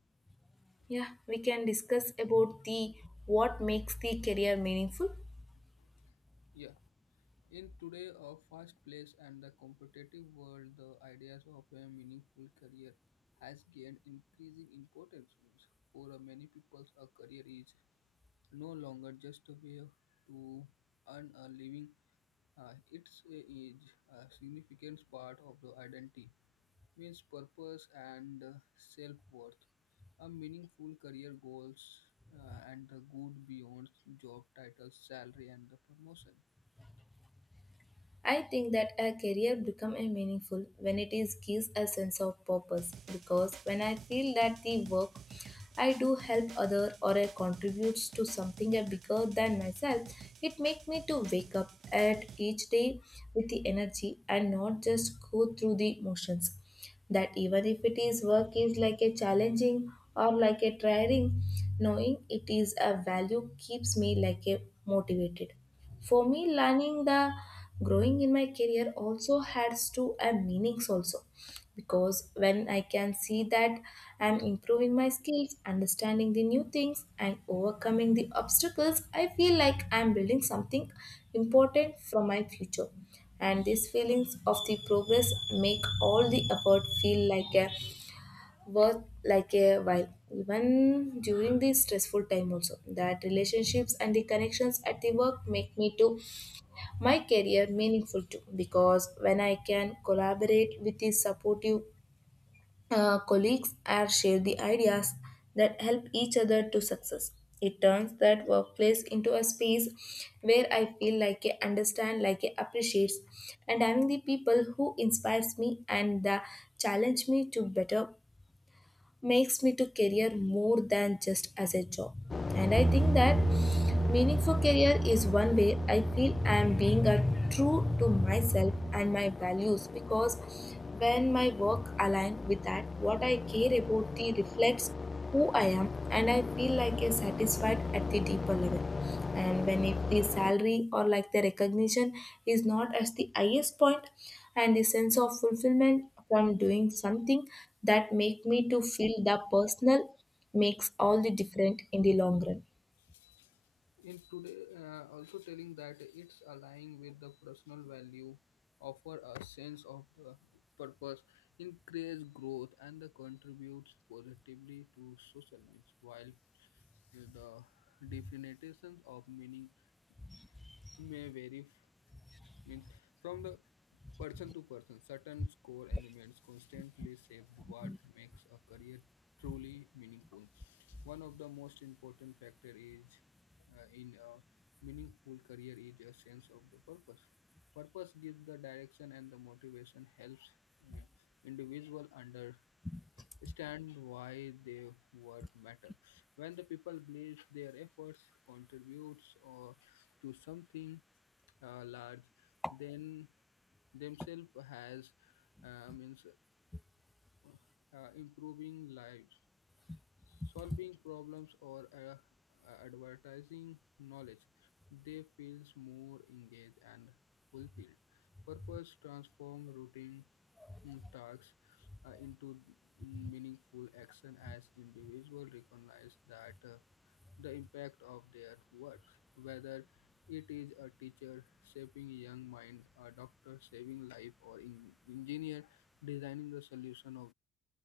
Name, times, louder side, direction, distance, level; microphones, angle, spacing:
voice 1, 0.9-2.9 3.3-5.1 38.2-53.0 53.3-56.5 56.8-65.5 66.0-71.6 71.9-83.0 83.4-101.9 102.9-107.3 107.6-118.1 119.2-122.2 122.5-134.9 135.3-150.1 150.5-152.6 177.8-178.0 202.6-202.7, left 2 dB, 15° left, 1.6 m, -30 dB
voice 2, 7.5-13.0 13.4-15.7 15.9-17.7 18.5-19.9 20.3-20.7 21.1-21.9 22.6-26.3 27.0-29.6 30.2-36.4 153.0-153.5 154.0-158.4 158.8-166.8 167.1-169.7 171.0-171.8 172.6-173.6 174.2-179.0 179.4-183.2 183.7-184.4 184.8-187.3 187.7-191.1 191.4-192.6 193.2-201.0 201.6-203.3 203.9-206.4 207.4-207.6 207.9-209.4 210.3-212.2 212.6-217.2 217.5-218.2 218.5-220.2 220.8-226.8 227.4-229.9 230.3-237.3, left 17 dB, 80° left, 6.1 m, -49 dB
sound 1, 42.8-52.4, right 8 dB, 50° right, 4.2 m, -51 dB
sound 2, 122.3-140.5, left 4 dB, 30° left, 2.6 m, -38 dB
Bass guitar, 122.8-129.0, right 2 dB, 15° right, 0.6 m, -31 dB
hypercardioid pair, 55°, 0 cm